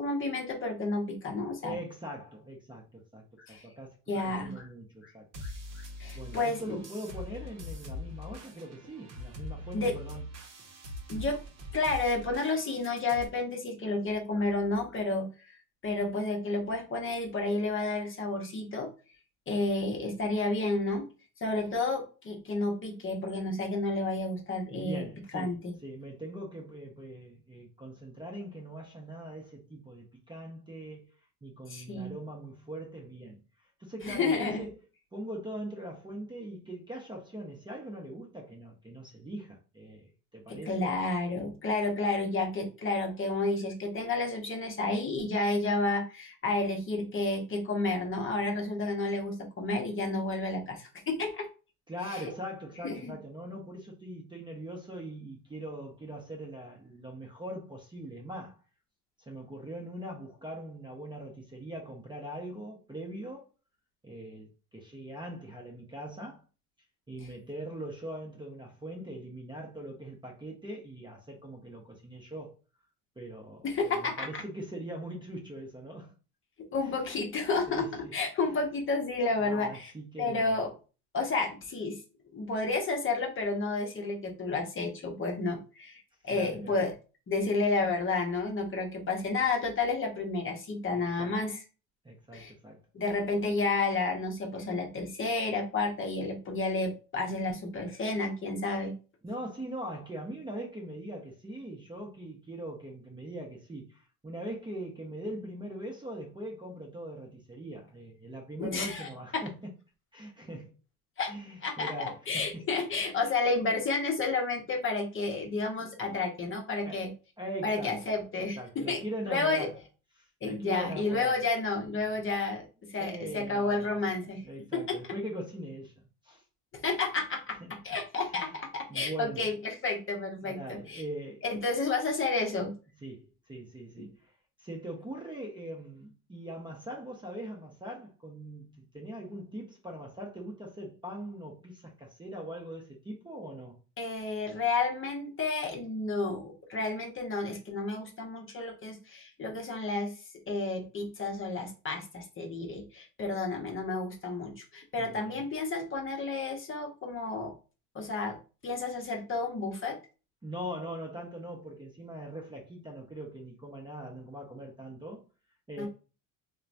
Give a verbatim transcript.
Como pimienta, pero que no pica, ¿no? O sea, Exacto, exacto, exacto, exacto. Acá se ya. consume mucho, exacto. Bueno, Pues ¿esto lo puedo poner en, en la misma olla? Creo que sí, en la misma fuente, de, perdón. yo, claro, de ponerlo sí, ¿no? Ya depende si es que lo quiere comer o no, pero, pero pues de que lo puedes poner y por ahí le va a dar el saborcito, eh, estaría bien, ¿no? Sobre todo que, que no pique, porque no sé que no le vaya a gustar eh, Bien, sí, picante. sí, me tengo que eh, pues, eh, concentrar en que no haya nada de ese tipo de picante ni con Sí. aroma muy fuerte, bien. Entonces, claro, entonces pongo todo dentro de la fuente y que, que haya opciones. Si algo no le gusta, que no, que no se elija. Eh, ¿te parece? Claro, claro, claro, ya que, claro, que como dices, que tenga las opciones ahí y ya ella va a elegir qué, qué comer, ¿no? Ahora resulta que no le gusta comer y ya no vuelve a la casa. Claro, exacto, exacto, exacto. No, no, por eso estoy, estoy nervioso y, y quiero, quiero hacer la- lo mejor posible. Es más, se me ocurrió en unas buscar una buena roticería, comprar algo previo eh, que llegue antes a, la- mi casa y meterlo yo adentro de una fuente, eliminar todo lo que es el paquete y hacer como que lo cociné yo. Pero, pero me parece que sería muy trucho eso, ¿no? Un poquito, Sí, sí. un poquito sí, la verdad. Así que Pero, o sea, sí, s- podrías hacerlo, pero no decirle que tú lo has hecho, pues no. Claro, Eh, claro. pues decirle la verdad, ¿no? No creo que pase nada. Total es la primera cita, nada Exacto, más. exacto, exacto. De repente ya a la, no sé, pues a la tercera, cuarta, y ya le, ya le haces la super cena, quién sabe. No, sí, no, es que a mí una vez que me diga que sí, yo qui- quiero que, que me diga que sí. Una vez que, que me dé el primer beso, después compro todo de roticería. Eh, en la primera noche nomás. Mira, O sea, la inversión es solamente para que, digamos, atraque, ¿no? Para eh, que, para que exacto, acepte. exacto. La quiero Luego, enamorar. La eh, quiero ya, y luego enamorar. ya no, luego ya se, se Eh, acabó el no, romance. exacto. Después que cocine ella. Ok, Bueno, perfecto, perfecto. dale. eh, Entonces vas a hacer eso. Sí, sí, sí, sí. ¿Se te ocurre em, y amasar? ¿Vos sabés amasar? Con, te- ¿tenés algún tips para amasar? ¿Te gusta hacer pan o pizzas caseras o algo de ese tipo o no? Eh, realmente no, realmente no, es que no me gusta mucho lo que es, lo que son las eh, pizzas o las pastas, te diré. Perdóname, no me gusta mucho. Pero también Bien. piensas ponerle eso como, o sea, piensas hacer todo un buffet. No, no, no tanto no, porque encima es re flaquita, no creo que ni coma nada, no va a comer tanto. Eh,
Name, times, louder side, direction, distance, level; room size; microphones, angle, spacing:
voice 1, 0.0-1.8 3.5-3.7 4.1-4.7 5.0-5.1 5.4-5.5 6.0-6.8 9.7-9.9 11.1-11.4 11.7-15.3 15.8-18.9 19.5-21.1 21.4-25.0 25.3-25.6 31.7-32.1 34.0-34.6 40.5-51.5 52.1-52.3 52.8-53.1 73.6-74.4 76.7-77.9 78.1-79.9 80.2-80.7 81.1-82.0 82.3-86.9 87.3-91.6 92.3-92.5 92.9-98.9 108.6-109.4 111.2-111.3 111.6-117.1 117.6-119.7 120.4-122.6 122.9-124.5 124.7-125.0 126.8-127.6 127.8-131.0 131.4-132.7 144.0-150.1 150.5-157.5 157.9-158.4 158.6-160.0 165.8-165.9, left 3 dB, 30° left, 0.8 m, -31 dB
voice 2, 1.6-4.0 4.2-5.3 6.1-10.2 24.7-25.5 25.8-31.1 31.4-33.4 33.8-34.7 35.1-40.9 51.9-58.6 59.2-63.5 64.0-66.4 67.1-72.6 73.2-76.1 76.8-77.0 77.7-78.1 79.4-80.6 86.3-86.8 90.9-91.3 92.0-92.8 99.2-109.5 110.1-110.8 111.2-112.6 115.8-116.2 116.8-117.0 117.4-118.0 118.6-119.8 120.2-121.4 123.0-124.0 124.4-126.4 128.3-128.5 128.9-129.5 130.4-131.4 133.0-134.3 134.6-143.8 155.0-155.5 160.4-165.2 165.7-165.9, right 1 dB, 10° right, 0.7 m, -41 dB
sound 1, 5.3-13.3, left 1 dB, 40° right, 0.9 m, -43 dB
2.9 x 2.2 x 2.5 m
supercardioid pair, 90°, 42 cm